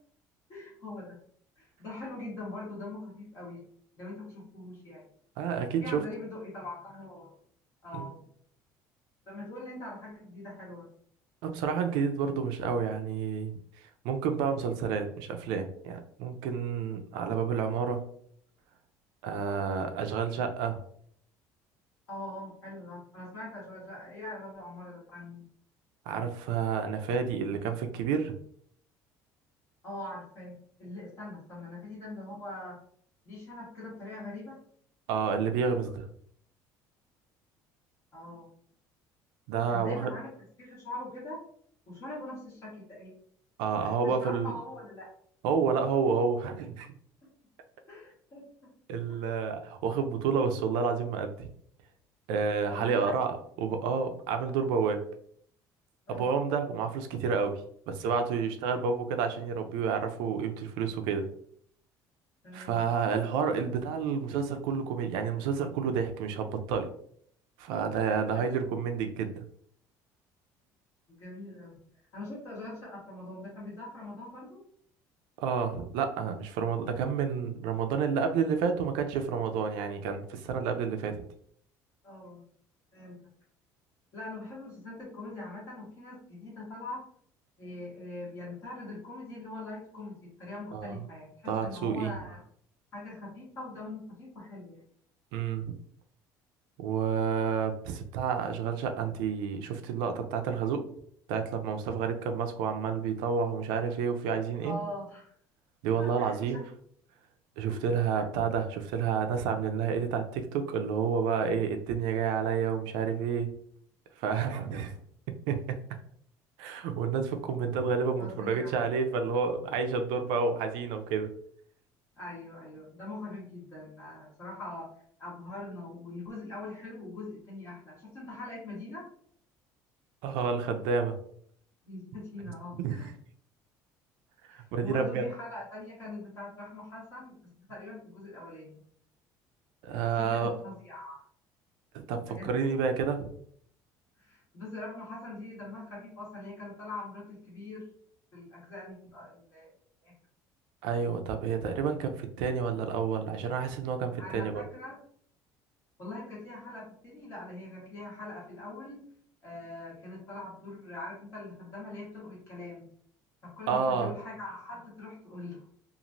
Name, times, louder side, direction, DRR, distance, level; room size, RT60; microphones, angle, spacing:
voice 1, 0.5-1.2 1.6-3.6 4.0-5.0 5.8-7.3 7.8-8.2 9.3-10.9 22.1-25.5 29.8-32.8 33.2-34.6 38.1-38.5 39.7-40.3 40.6-41.4 41.9-43.1 43.8-45.1 47.9-48.7 49.1-49.2 52.7-53.1 56.1-56.4 62.4-62.8 68.3-68.4 71.1-71.8 72.1-74.6 82.0-82.4 82.9-83.2 84.1-87.1 87.6-92.4 92.9-94.8 104.6-105.3 106.0-106.4 107.7-107.8 108.1-108.3 118.2-118.7 122.2-124.9 125.2-129.0 131.8-133.1 134.5-138.8 140.2-141.2 142.3-142.5 144.2-147.9 148.3-149.7 150.0-150.1 154.2-155.0 156.0-159.0 159.4-162.9 163.4-165.6, left 2 dB, 40° left, -6 dB, 1.3 m, -42 dB
voice 2, 5.4-6.0 7.9-8.1 11.4-13.6 14.0-18.1 19.2-20.8 26.1-28.3 35.1-36.1 39.5-40.1 43.6-44.5 45.4-46.9 48.9-51.5 52.3-55.0 56.1-61.3 62.5-66.9 67.6-69.4 75.4-81.2 90.7-90.9 91.5-92.1 95.3-95.7 96.8-100.9 101.3-104.8 105.8-106.6 107.6-113.5 114.2-114.9 115.5-115.8 116.6-121.3 130.2-131.2 132.8-133.1 134.5-135.2 139.8-140.5 142.1-143.3 150.8-154.6 163.7-164.1, right 6 dB, 85° right, 6 dB, 0.5 m, -30 dB
3.0 x 2.5 x 2.6 m, 0.62 s
cardioid pair, 165°, 8 cm